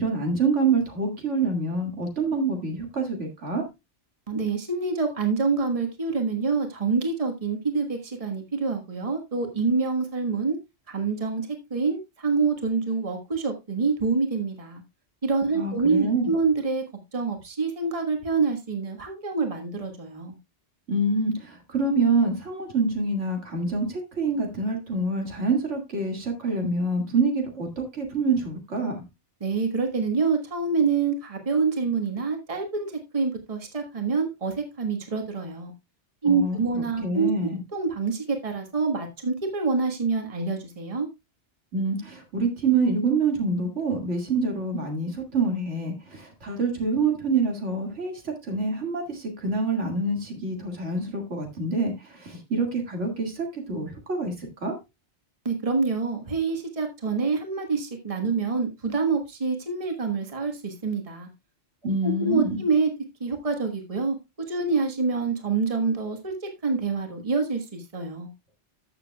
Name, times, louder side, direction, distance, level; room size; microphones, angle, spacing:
voice 1, 0.0-3.7 15.5-16.3 20.9-29.0 36.2-37.6 41.7-54.8 61.8-62.6, right 3 dB, 85° right, 2.4 m, -26 dB
voice 2, 4.3-10.6 10.9-11.4 11.7-14.8 15.2-16.8 17.1-20.3 29.4-35.7 36.2-37.3 37.7-41.1 55.4-61.3 62.0-62.9 63.2-68.3, right 4 dB, 30° right, 1.5 m, -26 dB
13.5 x 6.8 x 2.3 m
omnidirectional pair, 1.2 m